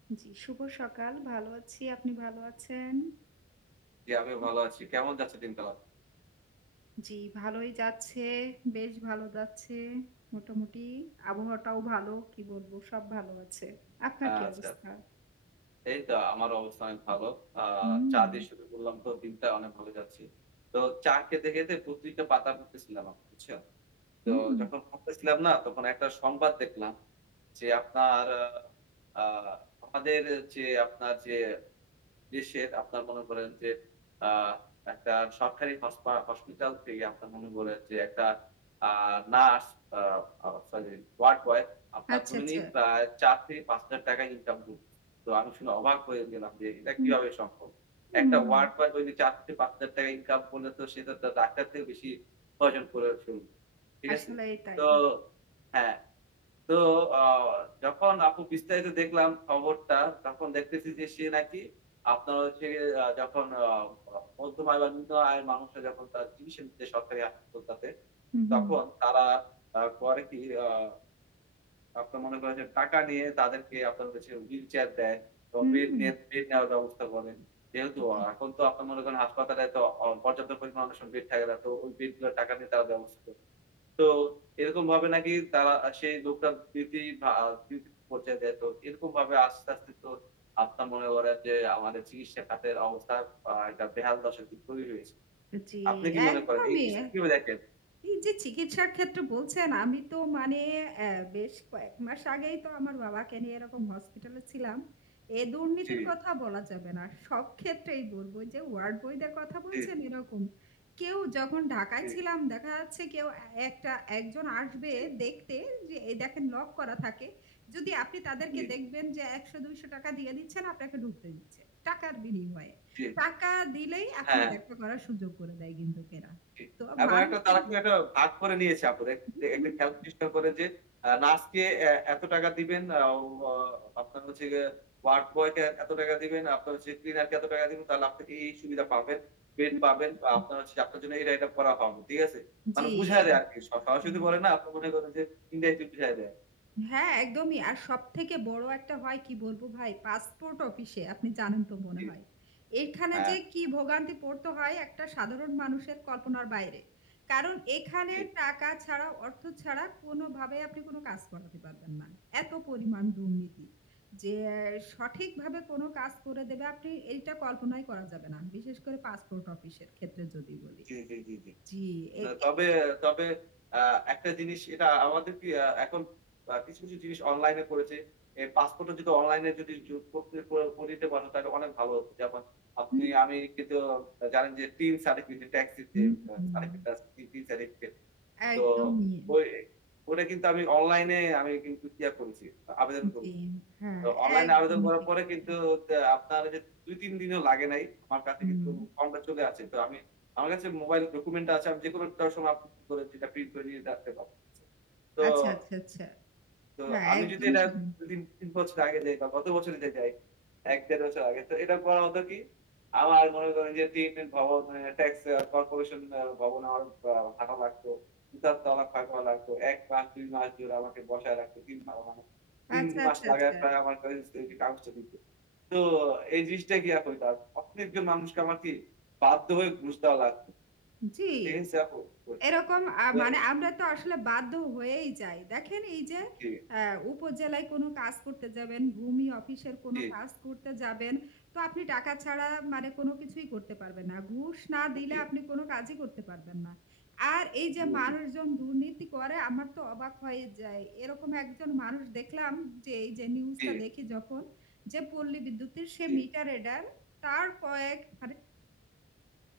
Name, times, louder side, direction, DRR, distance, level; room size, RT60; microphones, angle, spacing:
voice 1, 0.2-3.1 7.0-10.1 10.3-15.0 17.8-18.4 24.3-24.7 42.1-42.7 47.0-47.2 48.1-48.7 54.1-55.0 68.3-68.8 75.6-76.1 78.2-78.3 95.5-97.1 98.0-104.8 105.3-110.5 111.0-117.3 117.7-121.4 121.8-122.7 123.2-126.4 126.8-127.6 129.4-129.7 139.7-139.8 142.7-143.4 144.0-144.3 146.8-152.2 152.7-156.8 157.3-163.7 164.2-170.8 171.7-172.3 182.9-183.1 185.9-186.9 188.4-189.3 193.0-194.9 198.4-198.9 205.2-206.1 206.9-207.9 222.7-223.7 231.0-231.6 232.4-236.3 236.7-241.2 241.5-246.8 247.2-254.4 254.9-256.9 257.2-258.3, right 3 dB, 85° right, 10 dB, 0.8 m, -34 dB
voice 2, 4.1-5.8 14.2-14.7 15.9-18.4 18.7-20.3 20.7-23.1 23.5-23.6 24.3-24.5 25.1-26.9 27.6-28.6 29.1-29.6 29.9-31.6 32.3-33.8 34.2-34.6 34.9-38.4 38.8-39.6 39.9-41.7 41.9-44.8 45.3-47.7 48.1-52.2 52.6-53.5 54.0-54.2 54.8-55.2 55.7-56.0 56.7-61.7 62.0-67.9 68.5-69.4 69.7-71.0 71.9-75.2 75.5-77.4 77.7-83.1 84.0-84.3 84.6-87.8 88.1-89.8 90.0-90.2 90.6-95.0 95.9-96.8 97.1-97.6 105.9-106.1 109.7-109.9 112.0-112.1 115.0-115.1 118.5-118.7 123.0-123.1 124.2-124.6 126.6-126.7 127.0-129.9 130.2-130.7 131.0-134.7 135.0-139.2 139.6-142.4 142.8-145.3 145.5-146.3 152.0-152.1 153.1-153.4 158.2-158.3 170.9-171.4 172.2-173.4 173.7-176.1 176.5-178.0 178.4-182.4 182.8-186.1 186.6-187.9 188.6-188.9 189.3-189.6 190.1-193.3 194.0-196.6 196.9-198.4 198.7-200.0 200.4-202.6 202.9-204.3 205.2-205.6 206.8-207.7 208.0-210.1 210.6-212.5 212.9-218.0 218.4-222.2 222.7-225.0 225.7-228.8 229.2-230.3 231.4-232.4 233.1-233.4 236.4-236.6 239.9-240.1 245.1-245.2 247.8-248.0 253.6-253.8 256.1-256.2, right 5 dB, 45° right, 14 dB, 0.5 m, -29 dB
26.0 x 12.0 x 2.4 m, 0.39 s
head